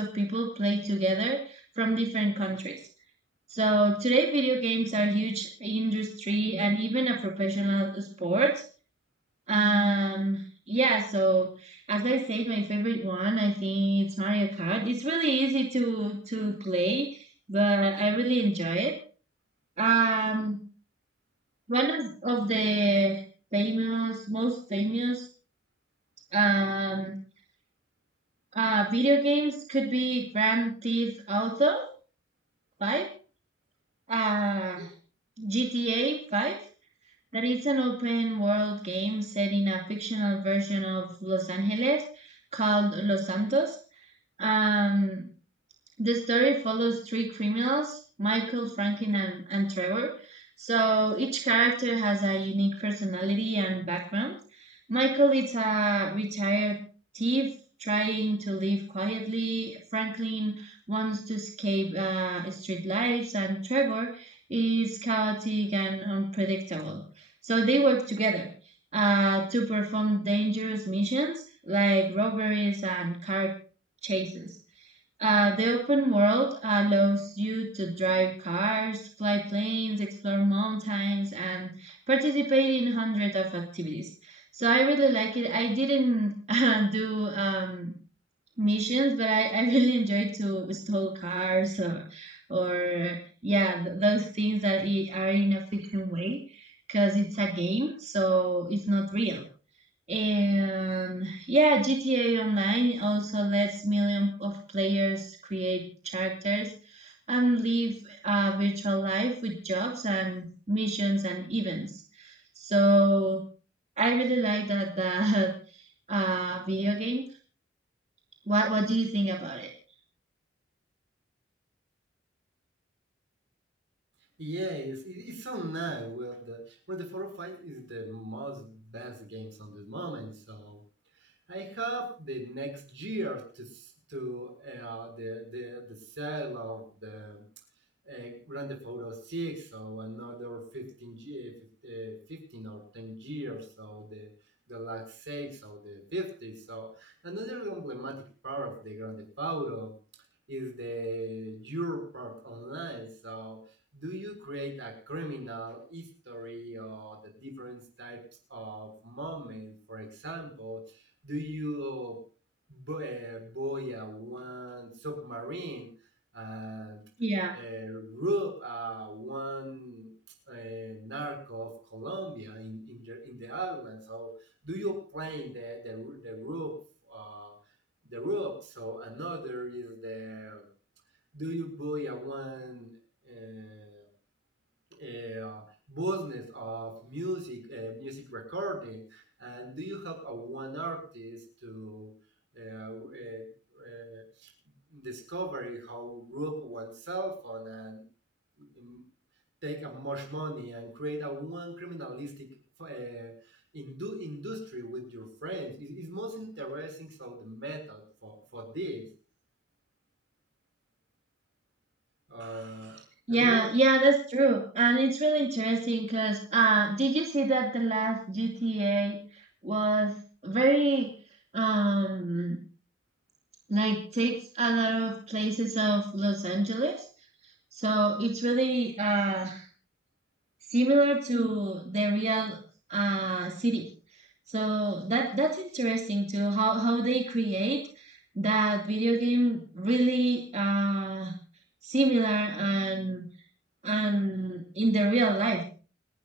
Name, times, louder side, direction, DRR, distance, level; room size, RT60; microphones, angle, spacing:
voice 1, 0.0-2.8 3.5-8.6 9.5-10.4 10.7-18.9 19.8-20.6 21.7-23.2 23.5-25.3 26.3-27.2 28.5-31.8 32.8-33.1 34.1-34.9 35.4-36.6 37.3-43.8 44.4-45.3 46.0-54.3 54.6-56.8 57.1-57.5 57.8-68.5 68.9-73.5 74.0-74.6 75.2-87.9 88.6-99.4 100.1-111.9 112.2-113.4 114.0-115.5 116.1-117.2 118.5-119.7 167.2-167.5 213.3-220.2 220.4-221.1 221.5-222.6 223.7-227.1 227.7-229.7 230.7-232.6 232.9-233.8 234.5-241.3 241.8-243.2 243.8-245.6, right 2 dB, 40° right, 2 dB, 2.5 m, -27 dB
voice 2, 124.4-130.8 131.2-137.4 138.0-141.5 141.8-144.3 144.7-149.9 150.5-153.6 153.9-158.2 158.5-162.2 162.7-165.9 166.3-167.0 167.5-170.1 170.5-176.8 177.0-177.6 178.0-180.6 181.3-182.9 183.2-184.1 184.9-192.1 192.5-194.5 194.9-198.0 198.6-199.0 199.6-202.5 202.8-209.1 212.3-213.0 213.3-213.6, right 1 dB, 85° right, 3 dB, 6.7 m, -38 dB
29.0 x 11.5 x 2.6 m, 0.37 s
head